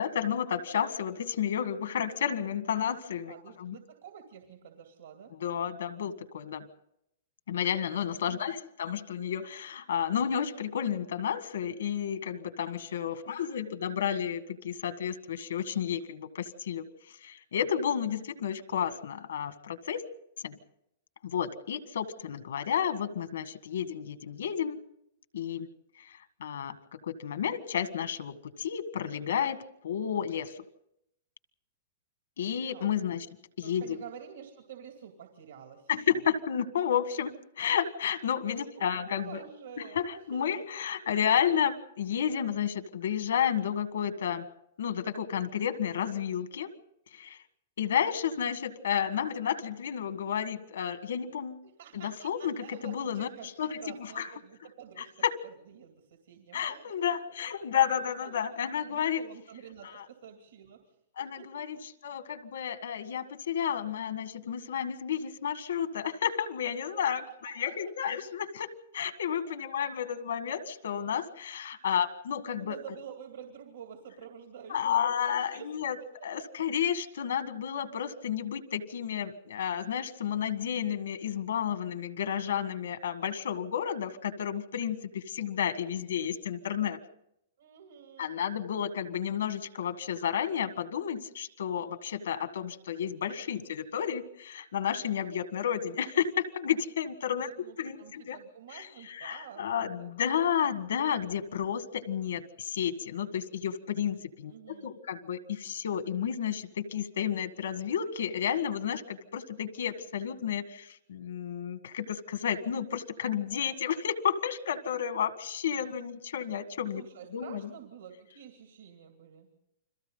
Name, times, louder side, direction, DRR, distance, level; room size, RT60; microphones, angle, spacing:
voice 1, 0.0-3.3 3.6-3.7 5.4-6.6 7.5-20.0 20.4-20.6 21.2-24.8 25.3-25.7 26.1-26.8 27.0-30.6 32.4-33.3 33.6-34.0 35.9-39.4 39.9-44.5 44.8-46.7 47.1-47.4 47.8-51.6 51.9-53.3 53.6-53.8 54.2-54.3 55.0-55.3 56.5-59.2 59.9-60.0 61.2-72.7 74.7-75.9 76.2-87.0 88.2-97.5 97.8-98.4 98.7-98.8 99.1-117.0 117.3-117.6, left 8 dB, 90° left, 11 dB, 1.6 m, -31 dB
voice 2, 3.3-5.3 8.2-8.5 13.2-13.3 32.7-32.9 33.6-36.1 38.5-41.1 51.6-57.5 58.2-58.4 58.9-61.8 67.3-67.7 69.5-69.6 72.6-75.7 76.0-76.1 76.4-76.7 87.6-88.3 97.4-100.1 104.5-104.9 116.9-119.5, right 8 dB, 85° right, 4 dB, 2.5 m, -49 dB
29.5 x 22.5 x 4.0 m, 0.80 s
hypercardioid pair, 155°, 0 cm